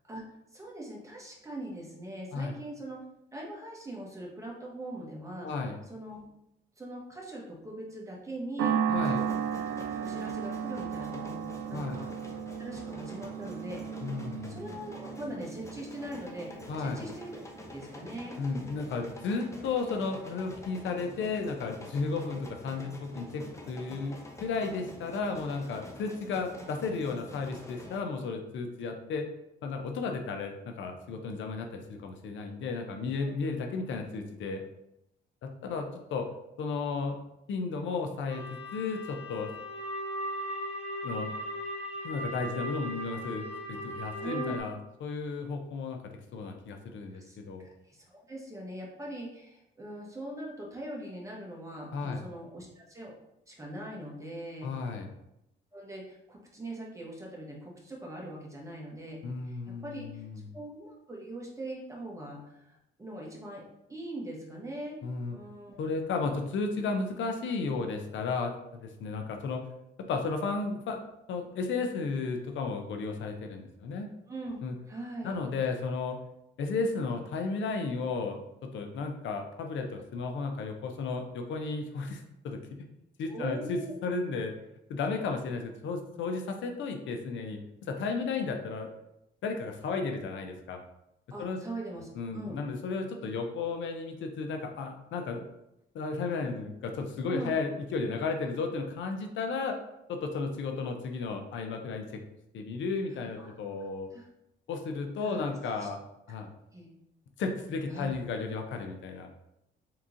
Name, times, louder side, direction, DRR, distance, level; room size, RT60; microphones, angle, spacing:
voice 1, 0.5-3.0 3.3-5.5 5.9-6.3 6.8-9.4 9.9-11.4 11.7-12.1 12.6-13.8 14.4-16.5 16.8-17.3 17.7-18.4 19.5-19.6 33.2-33.3 44.2-44.7 47.2-47.4 47.6-53.2 53.5-54.7 55.7-59.6 59.8-60.2 60.5-65.0 65.3-65.8 74.3-74.6 74.9-75.3 83.3-83.9 91.3-92.1 92.3-92.6 97.3-97.6 103.4-103.5 104.1-104.2 105.2-105.4 105.8-105.9 106.7-106.9 107.9-108.1, right 1 dB, 15° right, -2 dB, 1.2 m, -41 dB
voice 2, 5.4-5.8 8.9-9.2 11.7-12.0 14.0-14.6 16.7-17.0 18.4-29.3 29.6-34.6 35.4-36.3 36.6-37.2 37.5-39.5 41.0-41.4 42.0-46.0 46.3-47.7 51.9-52.2 54.6-55.1 59.2-60.4 65.0-65.4 65.8-69.6 70.1-71.0 71.3-74.1 74.6-74.8 75.2-76.2 76.6-82.8 83.2-84.6 84.9-87.6 87.9-88.9 89.4-90.8 91.4-91.6 92.1-95.4 95.9-99.8 100.1-102.2 102.5-104.1 104.7-106.0 106.3-106.5 107.4-109.3, left 4 dB, 70° left, 5 dB, 0.6 m, -34 dB
sound 1, 8.6-17.1, right 8 dB, 80° right, 0.5 m, -34 dB
sound 2, 9.0-28.0, left 1 dB, 15° left, 0.8 m, -47 dB
sound 3, 38.3-44.6, equal, 30° left, 1.2 m, -37 dB
3.5 x 3.0 x 3.8 m, 0.85 s
cardioid pair, 90°, 20 cm